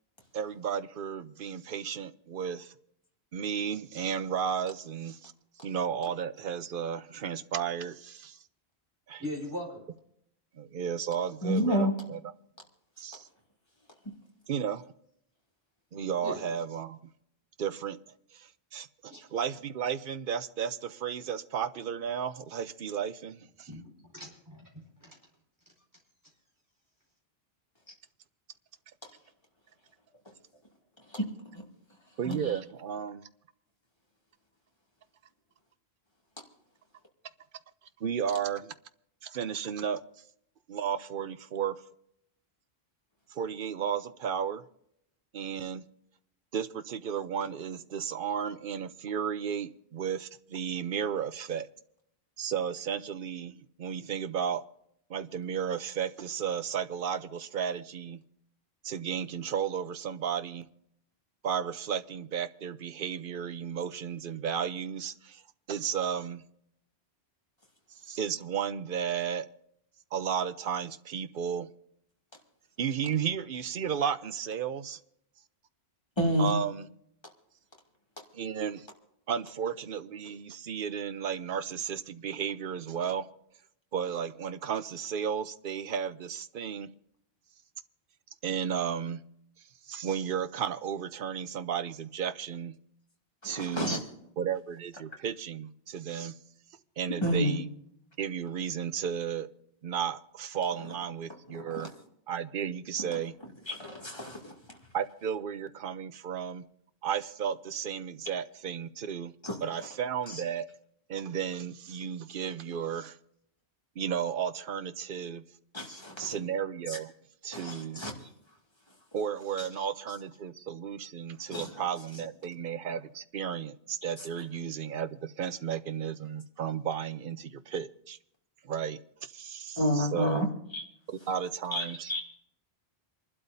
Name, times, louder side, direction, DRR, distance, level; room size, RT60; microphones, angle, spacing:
voice 1, 0.3-2.7 3.3-5.3 5.6-8.4 9.1-9.2 10.5-12.2 13.0-13.3 14.5-14.8 15.9-17.0 17.6-18.0 18.3-23.7 32.2-33.3 38.0-38.7 39.2-40.0 40.7-41.8 43.3-44.6 45.3-45.8 46.5-51.7 52.4-54.6 55.1-58.2 58.8-60.7 61.4-65.4 65.7-66.4 68.0-69.5 70.1-71.7 72.8-75.0 76.4-76.9 78.3-78.9 79.3-83.3 83.9-86.9 88.4-89.2 89.9-92.7 93.4-94.0 94.4-96.4 97.0-97.7 98.2-99.5 99.8-101.9 102.3-103.3 104.9-106.6 107.0-109.3 109.6-110.7 111.1-113.2 114.0-115.4 116.2-117.1 117.4-118.0 119.1-128.2 128.6-130.5 131.3-132.1, right 8 dB, 60° right, 12 dB, 0.8 m, -33 dB
voice 2, 9.2-9.8 16.2-16.4 19.1-19.2 23.7-23.9 24.1-25.2, equal, 15° right, -2 dB, 4.9 m, -39 dB
voice 3, 11.4-11.9 31.1-31.6 32.2-32.4 76.2-76.5 93.4-94.0 97.2-97.6 101.5-101.9 103.0-103.1 103.7-104.5 109.4-109.6 115.7-116.4 116.9-117.0 117.5-118.3 119.6-119.7 121.5-121.7 129.8-130.5 130.7-130.8 131.7-132.2, equal, 25° left, -1 dB, 2.4 m, -30 dB
28.0 x 12.0 x 2.7 m, 0.74 s
omnidirectional pair, 1.1 m